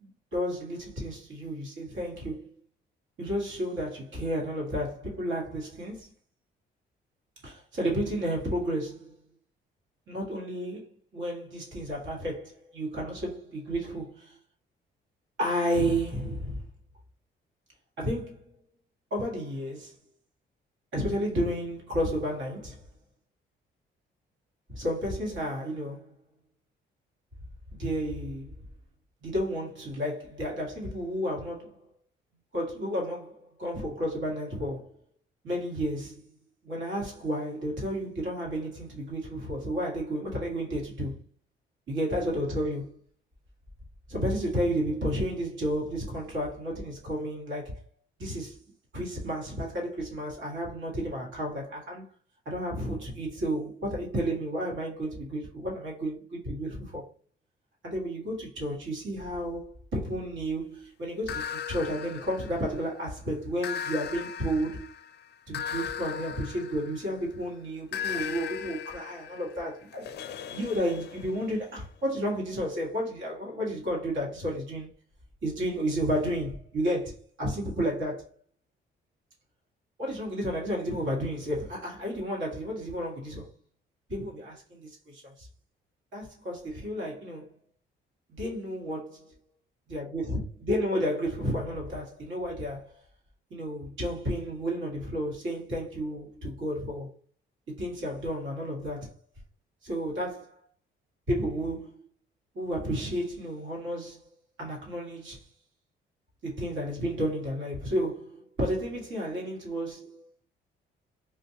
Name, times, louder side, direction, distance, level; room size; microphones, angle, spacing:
voice 1, 0.0-2.5 3.2-6.1 7.4-9.2 10.1-14.4 15.4-16.7 18.0-18.5 19.1-19.9 20.9-22.8 24.7-26.1 27.8-28.5 29.2-31.8 32.5-35.0 35.4-36.3 36.6-41.2 41.9-42.9 44.1-47.8 48.2-48.6 48.9-52.1 52.5-57.0 57.8-64.9 65.5-70.1 70.5-74.9 75.4-78.3 80.0-83.5 84.1-85.5 86.1-87.5 88.3-89.3 89.9-93.0 93.5-97.1 97.7-99.1 99.8-100.5 101.3-102.0 102.6-104.3 104.6-105.5 106.4-110.3, equal, 75° right, 2.0 m, -32 dB
sound 1, 61.3-63.0 63.6-67.3 67.9-71.6, left 8 dB, 55° left, 0.4 m, -38 dB
4.3 x 2.6 x 2.8 m
cardioid pair, 90°, 20 cm